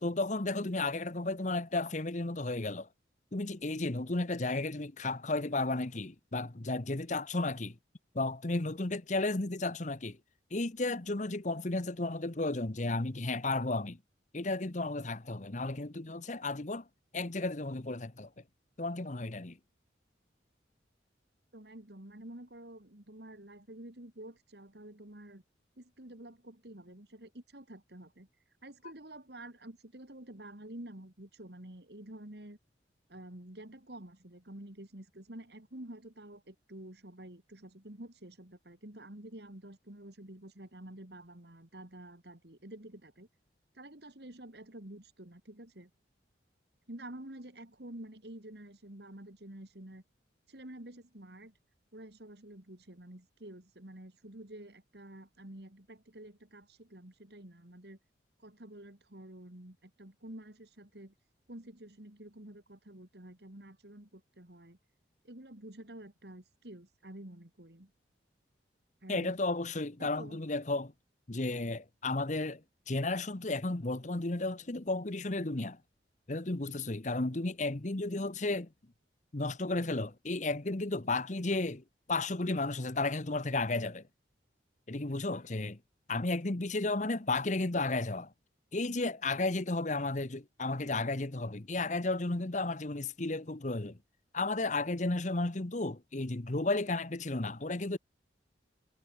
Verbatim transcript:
তো তখন দেখো তুমি আগে একটা কোম্পানি তোমার একটা ফ্যামিলির মতো হয়ে গেল। তুমি যে এই যে নতুন একটা জায়গাকে তুমি খাপ খাওয়াইতে পারবা নাকি, বা যা- যেতে চাচ্ছ নাকি, বা তুমি নতুন একটা চ্যালেঞ্জ নিতে চাচ্ছ নাকি, এইটার জন্য যে কনফিডেন্সটা তোমার মধ্যে প্রয়োজন যে আমি কি হ্যাঁ পারবো আমি, এটা কিন্তু তোমার মধ্যে থাকতে হবে, নাহলে কিন্তু তুমি হচ্ছে আজীবন এক জায়গাতে তোমাকে পড়ে থাকতে হবে। তোমার কি মনে হয় এটা নিয়ে? একদম একদম মানে মনে করো, তোমার লাইফে যদি তুমি গ্রোথ চাও তাহলে তোমার স্কিল ডেভেলপ করতেই হবে এবং সেটার ইচ্ছাও থাকতে হবে। আর স্কিল ডেভেলপ, আর আম- সত্যি কথা বলতে বাঙালির না বুঝছো মানে এই ধরনের আম, জ্ঞানটা কম আসলে, কমিউনিকেশন স্কিলস মানে এখন হয়তো তাও একটু সবাই একটু সচেতন হচ্ছে এসব ব্যাপারে, কিন্তু আমি যদি আম দশ পনেরো বছর বিশ বছর আগে আমাদের বাবা মা দাদা দাদি এদের দিকে তাকাই, তারা কিন্তু আসলে এসব এতটা বুঝতো না, ঠিক আছে? কিন্তু আমার মনে হয় যে এখন মানে এই জেনারেশন বা আমাদের জেনারেশনের ছেলেমেয়েরা বেশ স্মার্ট। ওরা এসব আসলে বুঝে, মানে স্কিলস মানে শুধু যে একটা আমি একটা প্র্যাকটিক্যালি একটা কাজ শিখলাম সেটাই না, আমাদের কথা বলার ধরন, একটা কোন মানুষের সাথে কোন সিচুয়েশনে কিরকম ভাবে কথা বলতে হয়, কেমন আচরণ করতে হয়, এগুলো বোঝাটাও একটা স্কিলস আমি মনে করি। আর হ্যাঁ, এটা তো অবশ্যই, কারণ দেখো, তুমি দেখো যে আমাদের জেনারেশন তো এখন বর্তমান দুনিয়াটা হচ্ছে কিন্তু কম্পিটিশনের দুনিয়া। এটা তো তুমি বুঝতেছোই, কারণ তুমি একদিন যদি হচ্ছে নষ্ট করে ফেলো, এই একদিন কিন্তু বাকি যে পাঁচশো কোটি মানুষ আছে তারা কিন্তু তোমার থেকে আগায় যাবে। এটা কি বুঝো যে আমি একদিন পিছিয়ে যাওয়া মানে বাকিরা কিন্তু আগায় যাওয়া। এই যে আগায় যেতে হবে আমাদের, য- আমাকে যে আগায় যেতে হবে, এই আগায় যাওয়ার জন্য কিন্তু আমার জীবনে স্কিলের খুব প্রয়োজন। আমাদের আগের জেনারেশনের মানুষ কিন্তু এই যে গ্লোবালি কানেক্টেড ছিল না, ওরা কিন্তু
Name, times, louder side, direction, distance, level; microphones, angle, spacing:
voice 1, 0.0-2.9 3.3-7.8 8.1-10.2 10.5-14.0 14.3-16.9 17.1-18.3 18.8-19.6 69.1-70.9 71.3-75.8 76.3-78.7 79.3-84.0 84.9-85.8 86.1-88.3 88.7-94.0 94.3-98.0, left 2 dB, 40° left, 1.1 m, -33 dB
voice 2, 21.5-25.4 25.8-28.3 28.6-32.6 33.1-43.3 43.7-45.9 46.9-50.0 50.5-51.5 51.9-58.0 58.4-61.1 61.5-64.8 65.2-67.9 69.0-69.3 70.0-70.4, right 1 dB, 60° right, 2.7 m, -49 dB
head